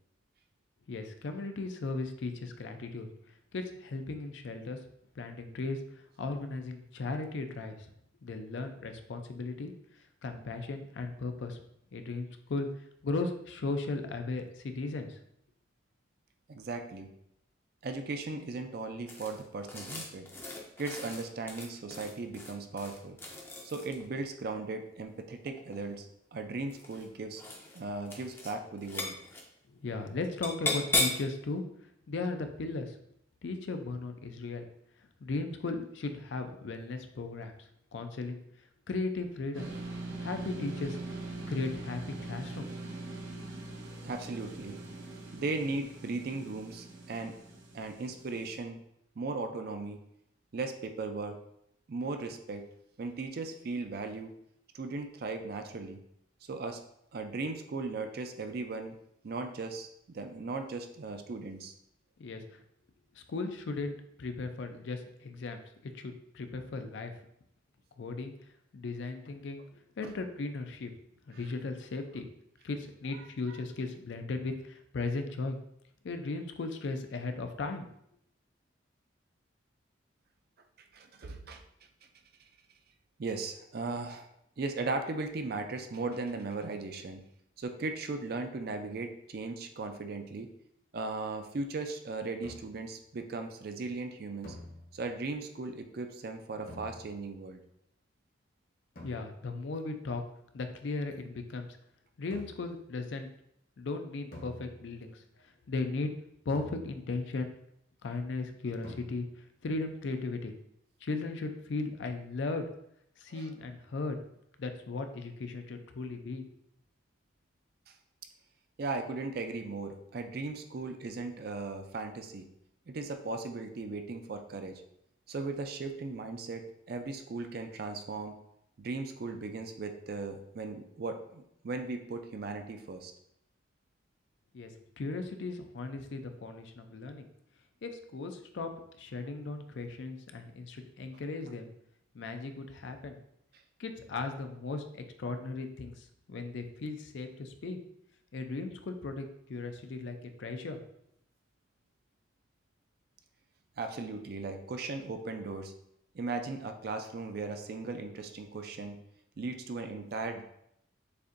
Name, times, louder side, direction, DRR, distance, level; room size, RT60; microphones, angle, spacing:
voice 1, 0.9-3.1 3.5-4.8 5.2-5.8 6.2-7.9 8.2-9.7 10.2-11.6 11.9-12.7 13.0-15.2 29.8-31.6 32.1-33.0 33.4-34.7 35.2-37.5 37.9-38.4 38.9-39.7 40.2-41.0 41.5-42.7 62.2-62.6 63.2-67.1 68.0-68.3 68.7-69.6 70.0-70.9 71.3-72.3 72.6-75.6 76.0-77.9 99.0-100.2 100.5-101.8 102.2-103.3 103.8-105.2 105.7-106.1 106.5-107.5 108.0-109.3 109.6-110.5 111.0-112.7 113.2-114.2 114.6-116.5 134.5-134.7 135.0-137.3 137.8-138.7 139.0-141.7 142.1-143.2 143.8-147.8 148.3-150.8, left 3 dB, 65° left, 7 dB, 0.4 m, -36 dB
voice 2, 16.5-17.1 17.8-20.3 20.8-23.2 23.6-27.4 27.7-29.2 43.9-47.4 47.7-48.8 49.2-50.0 50.5-51.4 51.9-52.6 53.0-54.3 54.7-56.0 56.4-56.8 57.1-59.0 59.2-61.7 70.0-70.1 71.3-71.4 73.1-73.6 80.9-81.6 83.2-84.3 84.6-87.2 87.6-90.5 90.9-94.6 94.9-97.6 113.3-113.5 117.9-118.0 118.8-122.5 122.9-124.8 125.3-128.3 128.8-133.1 143.5-143.6 153.8-155.7 156.1-159.0 159.4-160.4, right 3 dB, 50° right, 7 dB, 0.4 m, -37 dB
sound 1, 19.1-24.1 25.3-26.0 26.6-27.1 27.4-27.8 28.0-28.5 28.8-29.4 30.4-31.3, left 2 dB, 10° left, 0.5 m, -36 dB
sound 2, 39.5-48.6, right 2 dB, 85° right, 0.8 m, -42 dB
sound 3, 92.4-93.0 94.4-95.3 96.7-97.4 99.0-99.7 102.3-102.9 104.3-105.2 106.5-107.3 108.8-109.5, left 1 dB, 50° left, 0.9 m, -50 dB
6.6 x 2.6 x 2.5 m, 0.76 s
head